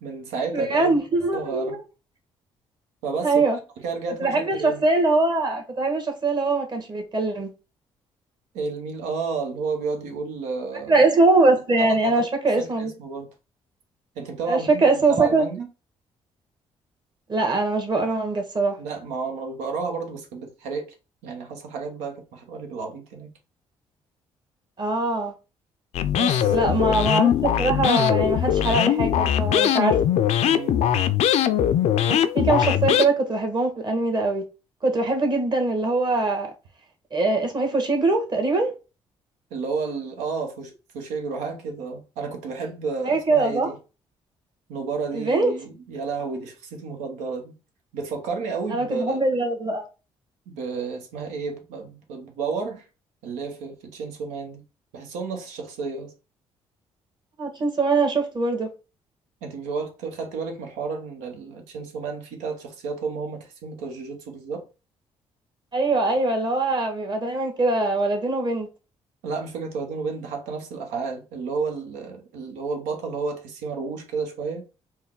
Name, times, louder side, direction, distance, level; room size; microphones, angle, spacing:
voice 1, 0.0-1.0 1.3-1.8 3.0-3.4 3.8-4.8 8.5-11.0 12.0-12.2 12.6-13.3 14.2-15.7 18.8-20.9 21.2-23.3 26.2-26.5 30.4-30.8 39.5-43.8 44.7-47.5 47.9-49.2 50.5-52.9 53.2-54.6 54.9-56.1 59.4-64.6 69.2-74.6, right 4 dB, 90° right, 0.9 m, -31 dB
voice 2, 0.5-1.8 3.2-3.6 4.2-7.5 10.9-12.9 14.5-15.5 17.3-18.8 24.8-25.3 26.5-30.0 32.1-34.4 34.8-36.5 37.1-38.7 43.0-43.7 45.1-45.5 48.7-49.9 57.4-58.7 65.7-68.7, right 3 dB, 40° right, 1.4 m, -22 dB
sound 1, 25.9-33.1, left 10 dB, 70° left, 0.4 m, -21 dB
4.4 x 2.2 x 3.7 m
supercardioid pair, 60°, 12 cm